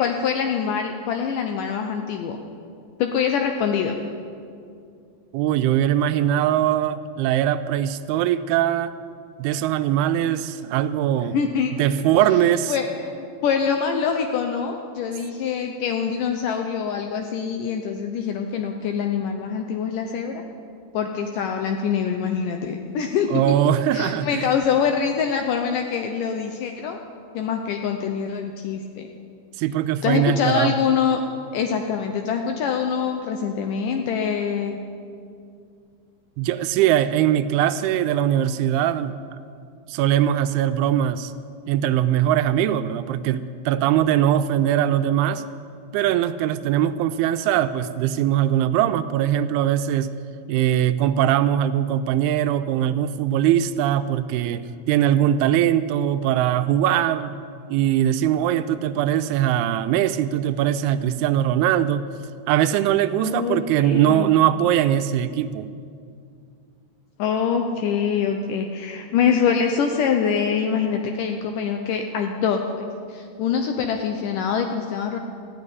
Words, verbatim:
¿Cuál fue el animal, cuál es el animal más antiguo? ¿Tú qué hubieses respondido? Uy, yo hubiera imaginado la era prehistórica de esos animales algo deformes. Fue, fue lo más lógico, ¿no? Yo dije que un dinosaurio o algo así, y entonces dijeron que no, que el animal más antiguo es la cebra, porque estaba blanco y negro, imagínate. O Me causó buen risa en la forma en la que lo dijeron, que más que el contenido del chiste. sí, porque ¿Tú has fue escuchado inesperado. alguno, exactamente, tú has escuchado uno recientemente? Yo, sí, en mi clase de la universidad solemos hacer bromas entre los mejores amigos, ¿verdad? Porque tratamos de no ofender a los demás, pero en los que les tenemos confianza, pues decimos algunas bromas. Por ejemplo, a veces eh, comparamos a algún compañero con algún futbolista porque tiene algún talento para jugar y decimos, oye, tú te pareces a Messi, tú te pareces a Cristiano Ronaldo. A veces no les gusta Ok. porque no, no apoyan ese equipo. Ok, ok. Me suele suceder, imagínate que hay un compañero que hay dos, pues. Uno es súper aficionado de Cristiano Ronaldo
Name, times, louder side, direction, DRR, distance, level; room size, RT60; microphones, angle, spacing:
voice 1, 0.0-2.4 3.0-3.9 11.3-11.7 12.7-20.4 20.9-23.4 23.9-27.0 27.3-29.1 30.0-31.2 31.5-34.8 63.2-64.3 67.2-75.2, left 7 dB, 80° left, 4 dB, 2.0 m, -24 dB
voice 2, 5.3-8.9 9.4-11.4 11.8-12.7 23.3-24.5 29.6-30.7 36.4-39.1 39.9-41.3 41.7-45.4 45.9-50.1 50.5-57.4 57.7-62.1 62.5-65.7, right 11 dB, 85° right, 12 dB, 2.4 m, -21 dB
14.5 x 7.2 x 9.8 m, 2.3 s
omnidirectional pair, 4.5 m